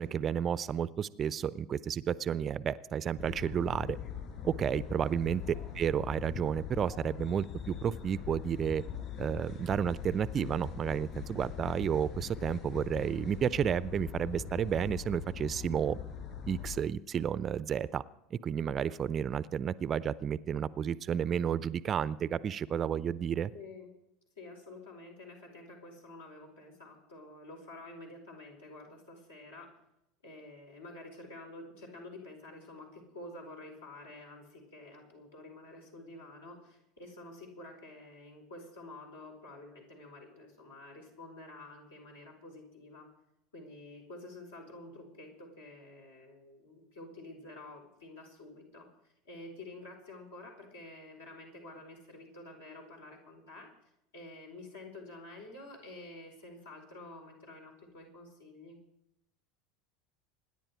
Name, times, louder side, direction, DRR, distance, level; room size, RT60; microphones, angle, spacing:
voice 1, 0.0-4.0 4.4-8.8 9.2-16.0 16.4-18.0 18.3-23.5, right 8 dB, 30° right, 18 dB, 0.5 m, -31 dB
sound 1, 3.2-16.7, left 8 dB, 40° left, 6.0 m, -42 dB
voice 2, 23.5-23.9 24.4-29.7 30.2-43.1 43.5-48.9 49.2-53.7 54.1-58.8, left 2 dB, 70° left, 0 dB, 4.9 m, -49 dB
26.0 x 10.5 x 4.9 m, 0.84 s
figure-of-eight pair, 75°, 0 cm